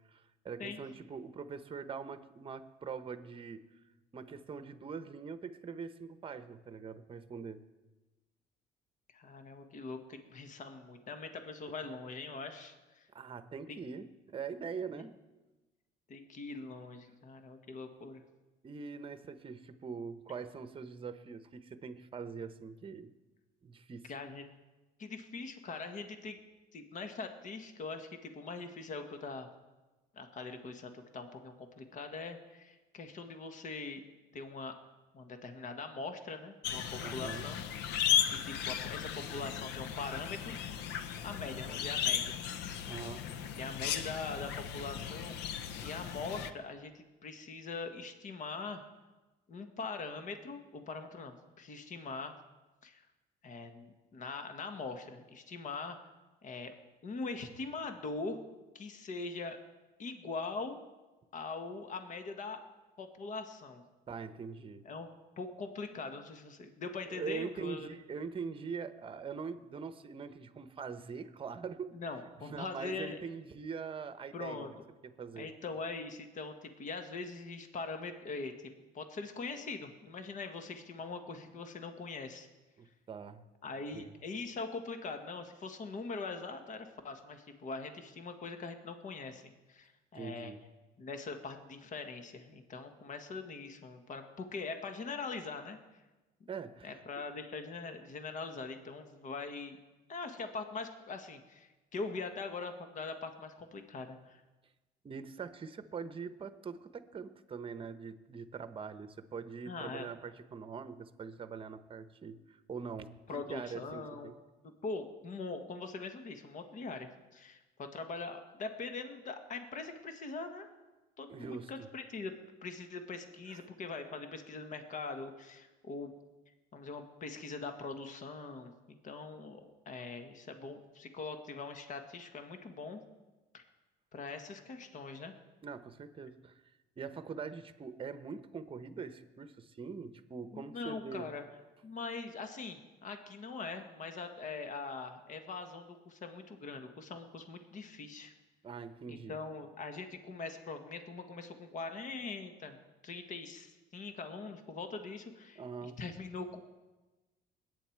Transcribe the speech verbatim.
Era questão de, Tem. tipo, o professor dar uma, uma prova de uma questão de duas linhas, eu tenho que escrever cinco páginas, tá ligado? Pra responder. Caramba, que louco, tem que pensar muito. Realmente a pessoa vai longe, hein, eu acho. Ah, tem que Tem, ir. É a ideia, né? tem que ir longe, caramba, que loucura. E na estatística, tipo, quais são os seus desafios? O que que você tem que fazer, assim, que é Que difícil? a gente, que difícil, cara. A gente tem, tipo, na estatística, eu acho que tipo, o mais difícil é o que eu tá, a cadeira que eu disse antes, que tá um pouquinho complicada é questão de você ter uma, uma determinada amostra, né, de uma população e tipo, a- essa população tem um parâmetro, a média, né, e a média. Ah, E a média da, da população e a amostra, a gente precisa estimar um parâmetro, o parâmetro não, precisa estimar é, na, na amostra, estimar é, um estimador que seja igual ao à média da população. tá, entendi. É um pouco complicado, não sei se você deu para Eu entender o que eu... entendi, eu entendi, ah, eu não, eu não sei, não entendi como fazer, claro, Não, vamos mas eu fazer entendi a, a ideia que você pronto. quer fazer. Então é isso. Então, tipo, e às vezes esse parâmetro, é, tipo, pode ser desconhecido. Imagina aí você estimar uma coisa que você não conhece. Tá. Aí, isso é o complicado. Não, se fosse um número exato, era fácil, mas tipo, a gente estima coisa que a gente não conhece. É, Entendi. nessa parte de inferência. Então, começa nisso, para- porque é para generalizar, né? É, É para deixar gener- generalizado. Então, vai, eu acho que é a parte mais assim, que eu vi até agora na faculdade é a parte mais complicada. e aí de estatística pode ir para todo quanto é canto também, né? De, de trabalho. Você pode ir trabalhar na Ah, parte econômica, você pode trabalhar na parte. Ou não. Que, que área assim que você tem? produção. Pô, um- como você mesmo disse, um monte de área. Pode trabalhar, dependendo da a empresa que precisar, né? Todo, muito canto Justo. precisa. Precisa de pesquisa, porque vai fazer pesquisa de mercado, ou vamos dizer, uma pesquisa da produção. Então, é, isso é bom. Se colocar, tiver um estatístico, é muito bom para essas questões, né? Não, com certeza. E a faculdade, tipo, é muito concorrida esse curso, sim? Tipo, como que você Não, vê? cara. Mas, assim, aqui não é, mas a, é, a evasão do curso é muito grande. O curso é um curso muito difícil. Ah, entendi. Então, a gente começa, pronto, minha turma começou com quarenta, trinta e cinco alunos, por volta disso, e Aham. terminou com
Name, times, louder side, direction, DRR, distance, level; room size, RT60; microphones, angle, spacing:
voice 1, 0.1-3.6 4.1-7.6 13.1-15.1 18.6-23.1 23.6-24.2 37.0-37.5 42.9-43.3 64.1-64.9 67.1-72.0 72.5-74.7 75.0-75.5 82.8-83.5 83.9-84.1 90.1-90.6 96.5-97.0 105.0-114.4 121.3-121.9 123.5-123.6 135.6-136.6 137.0-141.3 148.6-149.4 155.5-156.0, right 5 dB, 30° right, 12 dB, 0.9 m, -43 dB
voice 2, 9.1-13.1 13.7-13.8 15.0-15.1 16.1-18.2 24.1-24.4 25.0-26.4 26.7-29.5 30.1-34.0 34.3-34.8 35.1-37.7 38.3-40.6 41.2-42.4 43.1-45.4 45.8-48.8 49.5-52.4 52.8-53.0 53.4-56.0 56.4-56.7 57.0-58.4 58.7-59.6 60.0-60.8 61.3-62.6 63.0-63.8 64.8-65.1 65.4-67.9 71.9-73.2 74.3-74.7 75.4-82.5 83.6-90.5 91.0-95.8 96.4-96.5 96.8-99.8 100.1-104.4 109.7-110.1 113.3-114.3 114.6-120.7 121.2-122.3 122.6-126.1 126.7-128.7 129.0-133.0 133.5-133.6 134.1-135.3 140.5-141.4 141.8-148.3 149.1-152.8 153.0-156.6, left 4 dB, 45° left, 7 dB, 1.5 m, -42 dB
sound 1, 36.6-46.5, left 9 dB, 85° left, 0.7 m, -36 dB
21.5 x 9.4 x 4.6 m, 1.1 s
cardioid pair, 110°, 17 cm